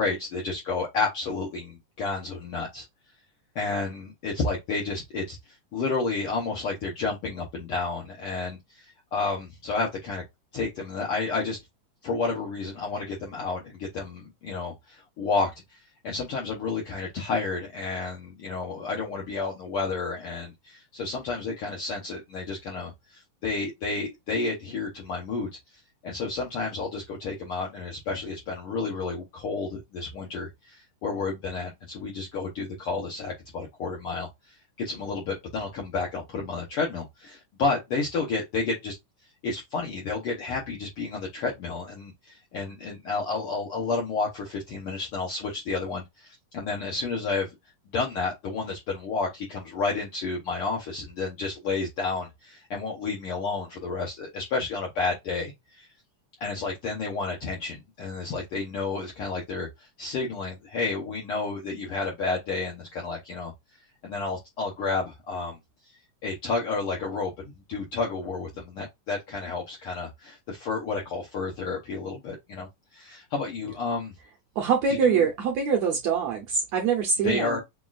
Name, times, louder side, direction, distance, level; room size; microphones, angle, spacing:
voice 1, 0.0-2.8 3.5-5.4 5.7-10.2 10.5-11.6 12.0-25.5 26.0-39.0 39.4-47.5 47.9-55.9 56.4-65.6 66.2-72.7 72.9-74.1 75.0-75.3 77.2-77.6, left 4 dB, 80° left, 1.2 m, -31 dB
voice 2, 74.6-77.6, right 6 dB, 75° right, 1.6 m, -24 dB
6.0 x 2.4 x 2.4 m
omnidirectional pair, 3.7 m